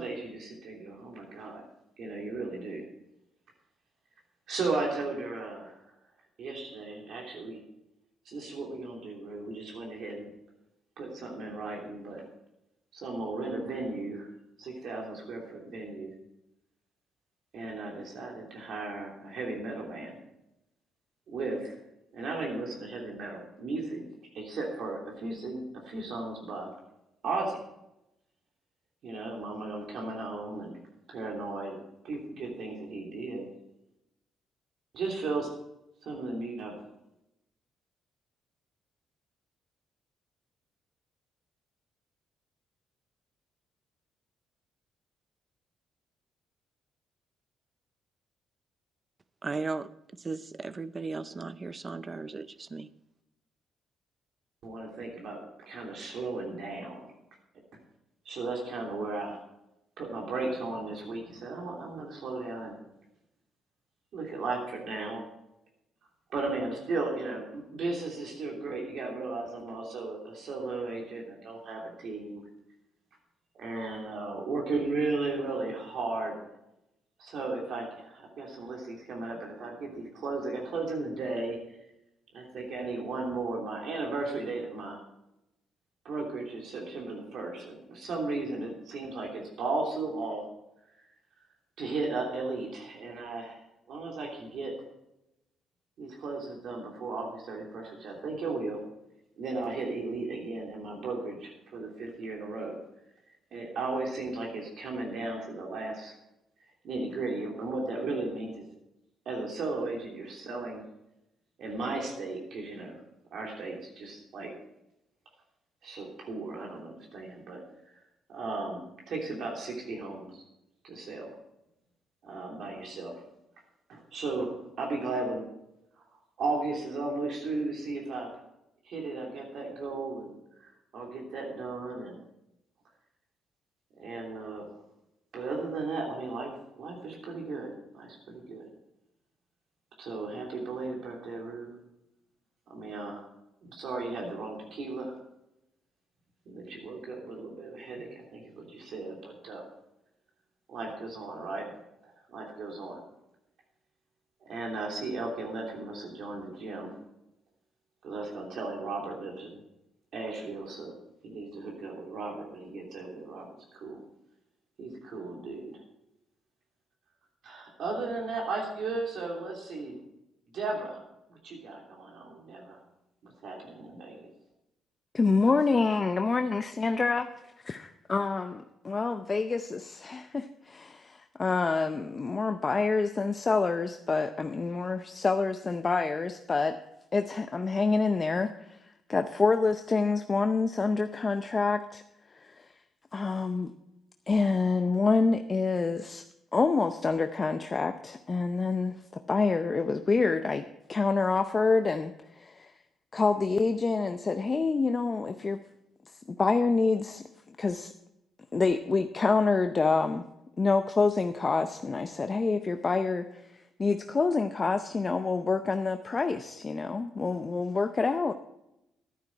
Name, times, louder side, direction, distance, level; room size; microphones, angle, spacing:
voice 1, 0.0-1.6 2.0-2.8 4.5-5.8 6.4-7.6 8.2-10.3 11.0-12.2 12.9-14.3 14.6-16.1 17.5-20.2 21.3-21.8 22.1-26.7 27.2-27.6 29.0-30.8 31.1-31.8 32.0-33.5 34.9-35.5 36.0-36.8 54.6-55.4 55.7-57.1 58.2-59.4 60.0-62.7 64.1-65.2 66.3-72.4 73.5-76.4 77.2-81.6 82.3-85.0 86.0-90.5 91.8-93.6 93.9-94.7 96.0-98.8 99.4-102.8 103.5-106.2 106.8-108.6 109.2-110.8 111.6-113.0 113.3-114.5 115.8-117.6 118.3-118.8 119.1-120.4 120.8-121.3 122.2-123.2 123.9-125.4 126.4-128.3 128.8-130.3 130.6-132.2 133.9-134.7 135.3-136.5 136.8-138.7 140.0-141.7 142.7-143.2 143.6-145.2 146.4-149.6 150.7-151.7 152.0-153.0 154.4-156.9 158.0-159.6 160.1-160.9 161.2-163.5 163.7-164.0 164.8-165.8 167.4-170.0 170.5-171.0 171.3-172.8 173.2-174.3, right 3 dB, 70° right, 3.1 m, -35 dB
voice 2, 49.4-49.9 50.2-52.9, right 4 dB, 30° right, 0.6 m, -36 dB
voice 3, 175.1-177.3 177.6-186.8 187.1-188.8 189.1-192.0 192.3-192.6 193.1-193.7 194.3-196.2 196.5-199.0 199.3-202.7 203.1-205.6 206.4-207.2 207.6-207.9 208.5-210.2 210.6-218.3, left 4 dB, 30° left, 0.6 m, -27 dB
12.0 x 10.0 x 4.6 m
cardioid pair, 90°, 0 cm